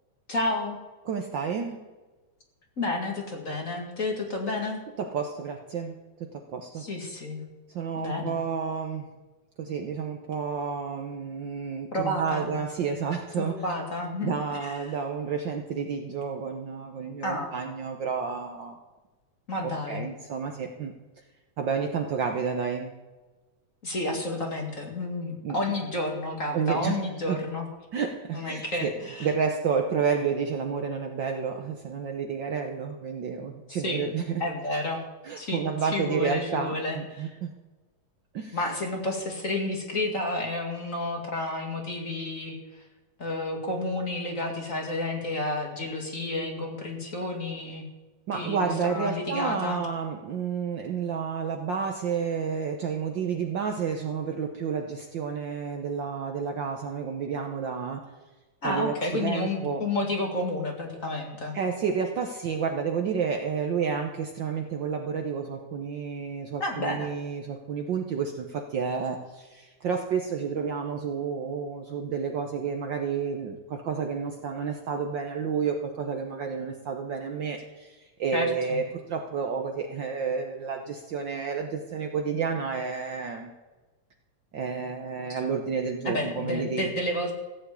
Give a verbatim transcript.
Ciao, come stai? Bene, tutto bene. Te tutto Tutto bene? a posto, grazie, tutto a posto. Sì, sì, Sono un bene. po' così, diciamo un po', mhmm, turbata, Provata? sì, esatto, Turbata? da da un recente litigio con con il mio Ah, compagno, però ma okay, dai. insomma sì, mh. Vabbè, ogni tanto capita dai. Sì, assolutamente. Mhmm, Mh. ogni giorno Ogni capita, gio ogni giorno. Non è che Sì, del resto il proverbio dice: "L'amore non è bello se non è litigarello", quindi u ci sì, è dovrebbe vero. una Ci ci base di vuole, ci realtà. vuole. Mh-mh. Ma se non posso essere indiscreta, è uno tra i motivi, uhm, comuni legati, sai, solitamente a gelosie, incomprensioni Ma di guarda, in questa litigata? realtà, mhmm, la la base cioè i motivi di base sono per lo più la gestione della della casa. Noi conviviamo da da Ah, okay, diverso quindi un un tempo. motivo comune Eh praticamente. sì, in realtà sì, guarda devo dire, ehm, lui è anche estremamente collaborativo su alcuni su Ah, bene. alcuni su alcuni punti, questo infatti è però spesso ci troviamo su su delle cose che magari qualcosa che non sta non è stato bene a lui o qualcosa che magari non è stato bene a me, Certo. e purtroppo così, ehm, la gestione la gestione quotidiana è è all'ordine del Eh giorno beh, come del de delle litigi. vol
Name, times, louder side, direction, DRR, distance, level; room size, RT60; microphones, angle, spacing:
voice 1, 0.3-0.8 2.8-4.8 6.8-7.4 8.0-8.4 11.9-12.6 13.4-14.9 17.2-17.5 19.5-20.1 23.8-27.7 28.3-29.3 33.7-34.0 34.4-35.0 35.4-37.3 38.5-42.8 43.2-47.9 48.3-49.9 58.6-61.6 66.6-67.1 78.3-78.8 86.0-87.3, left 2 dB, 30° left, 2 dB, 2.0 m, -31 dB
voice 2, 1.0-1.9 5.0-6.9 7.7-9.1 9.6-13.5 14.2-18.8 19.6-20.9 21.6-22.9 25.4-25.6 26.5-27.0 27.2-27.4 27.9-28.9 29.2-34.4 35.2-37.5 38.3-38.6 48.3-58.0 58.6-59.8 61.5-83.5 84.5-86.9, right 6 dB, 85° right, 3 dB, 1.0 m, -30 dB
15.0 x 7.8 x 8.3 m, 1.2 s
omnidirectional pair, 3.4 m